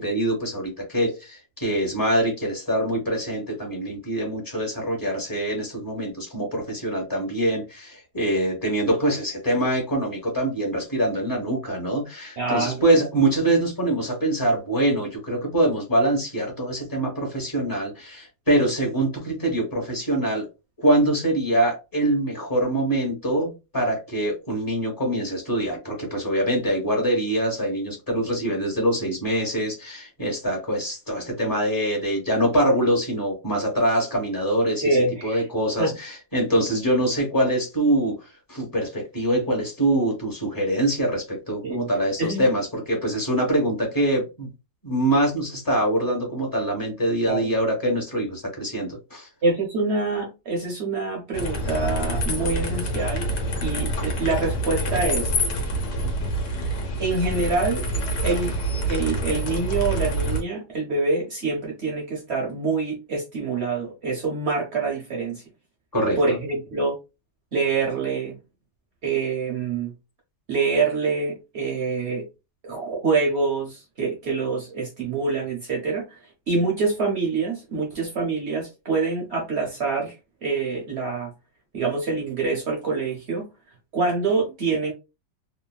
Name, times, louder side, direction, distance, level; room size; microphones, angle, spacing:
voice 1, 0.0-20.5 20.8-35.0 35.2-44.5 44.8-49.3 65.9-66.2, right 1 dB, 15° left, 0.8 m, -24 dB
voice 2, 12.4-12.8 34.8-35.5 35.8-36.0 41.6-41.9 42.2-42.5 47.3-47.5 49.4-53.3 53.6-55.3 57.0-57.9 58.2-58.6 58.9-65.4 66.2-67.0 67.5-68.4 69.0-69.9 70.5-72.3 72.6-76.2 76.5-81.3 81.7-83.5 83.9-84.9, right 3 dB, 60° right, 0.7 m, -25 dB
sound 1, 51.3-60.4, right 1 dB, 70° left, 1.4 m, -26 dB
3.1 x 2.2 x 2.3 m
omnidirectional pair, 1.9 m